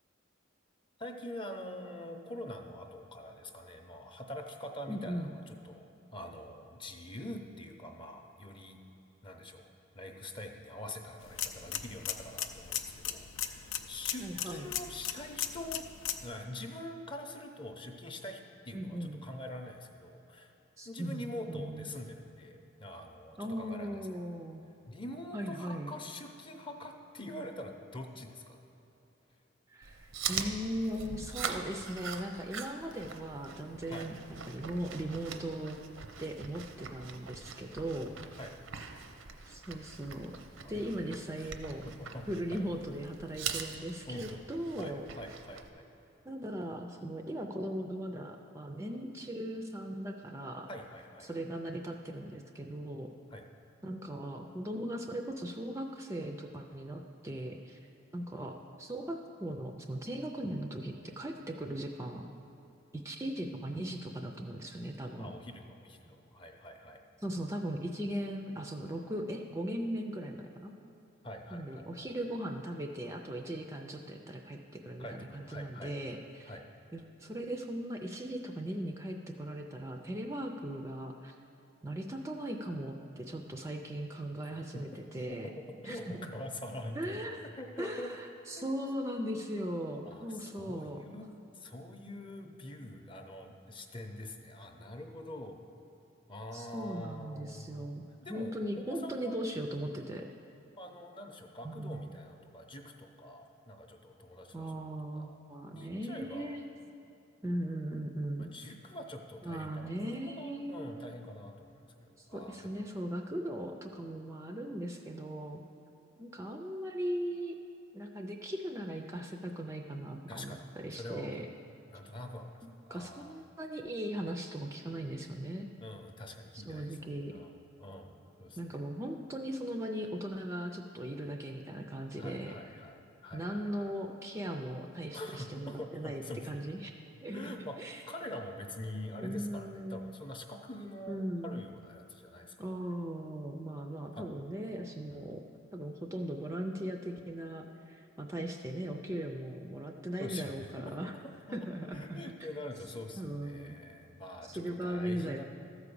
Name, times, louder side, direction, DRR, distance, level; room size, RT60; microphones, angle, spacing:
voice 1, 1.0-8.8 9.2-15.8 16.2-18.4 18.6-20.5 20.8-24.0 24.9-28.6 33.9-34.1 38.4-38.5 40.6-41.5 41.8-42.7 44.1-45.9 50.7-51.3 53.3-53.5 65.2-67.0 71.2-72.1 75.0-75.9 76.5-76.7 85.3-85.4 85.8-87.2 87.5-88.1 88.6-88.7 90.0-91.3 91.5-95.6 96.3-98.0 98.2-99.4 100.8-104.7 105.1-105.4 105.8-106.6 108.4-112.8 120.3-120.6 120.9-121.4 121.9-123.4 125.8-128.8 132.2-133.9 135.1-136.5 137.3-137.8 138.1-142.7 144.1-144.3 145.1-145.2 150.2-151.0 151.2-155.4, left 1 dB, 25° left, 4 dB, 0.7 m, -45 dB
voice 2, 4.9-5.3 14.2-14.7 18.7-19.3 20.8-21.9 23.4-24.6 25.3-25.9 29.7-35.8 36.2-38.1 39.5-40.4 40.7-41.8 42.3-45.1 46.3-50.7 51.2-53.1 53.8-57.8 58.1-62.3 62.9-65.3 67.2-70.7 71.5-76.5 76.9-81.4 81.8-85.5 85.8-86.3 87.0-87.4 87.8-91.0 96.5-100.3 101.6-102.1 104.5-106.7 107.4-108.5 109.4-111.1 112.2-115.6 116.2-117.5 117.9-121.5 122.9-125.7 126.5-127.4 128.6-132.6 133.3-136.9 137.2-138.0 139.2-140.1 141.1-141.7 142.6-145.4 145.7-151.1 151.5-152.2 153.2-153.8 154.5-155.4, right 1 dB, 15° right, 3 dB, 0.4 m, -38 dB
sound 1, 11.2-16.3, left 10 dB, 80° left, 0.5 m, -38 dB
Chewing mastication, 29.8-45.7, right 6 dB, 80° right, 0.7 m, -43 dB
13.5 x 4.9 x 6.9 m, 2.9 s
head